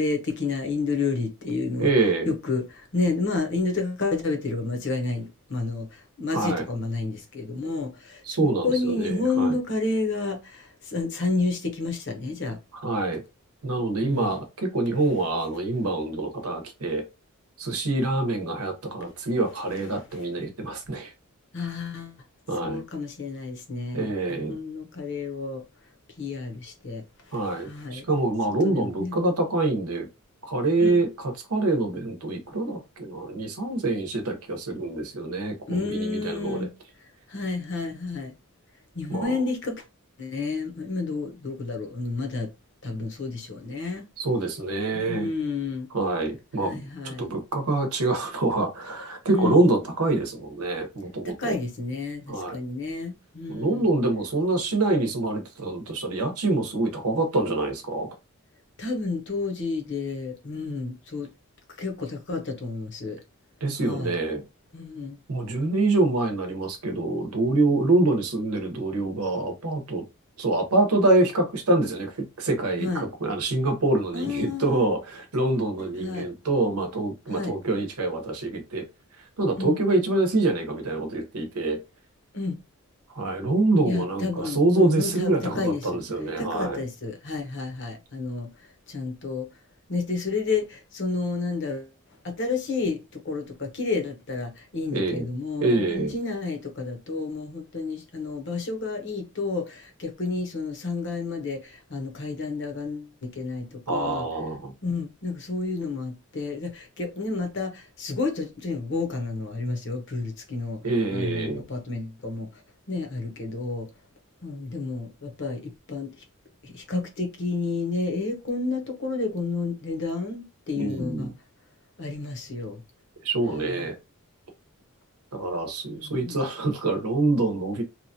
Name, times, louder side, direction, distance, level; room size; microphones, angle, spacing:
voice 1, 0.0-1.9 2.2-12.6 14.0-14.3 21.5-22.2 22.6-25.6 26.2-28.1 28.6-29.2 30.8-31.1 35.7-36.7 37.3-38.3 38.9-39.8 40.2-42.5 42.8-44.0 44.9-45.9 46.6-47.3 49.3-49.6 51.2-53.9 58.8-61.3 61.8-63.2 63.8-64.1 64.7-65.2 72.8-73.1 74.1-74.9 75.8-76.3 77.3-77.6 79.6-79.7 82.3-82.6 83.8-86.0 86.4-89.5 89.9-91.9 92.2-104.3 104.8-110.8 111.1-112.6 112.9-113.9 114.4-116.1 116.6-121.3 122.0-122.8 123.5-123.9 125.9-126.5, left 3 dB, 55° left, 0.8 m, -30 dB
voice 2, 1.8-2.3 6.3-6.6 8.3-9.5 12.8-13.2 13.6-17.1 17.6-21.1 22.5-22.8 23.9-24.6 27.3-30.1 30.4-31.1 31.5-36.7 39.1-39.4 44.2-45.3 45.9-51.5 52.3-52.6 53.5-58.1 63.6-64.4 65.3-70.0 70.4-72.1 72.4-78.9 79.4-81.8 83.2-86.8 94.9-95.2 95.6-96.1 103.9-104.7 110.8-111.6 120.8-121.3 123.2-124.0 125.3-127.8, right 2 dB, 90° right, 0.9 m, -25 dB
2.9 x 2.3 x 2.7 m
head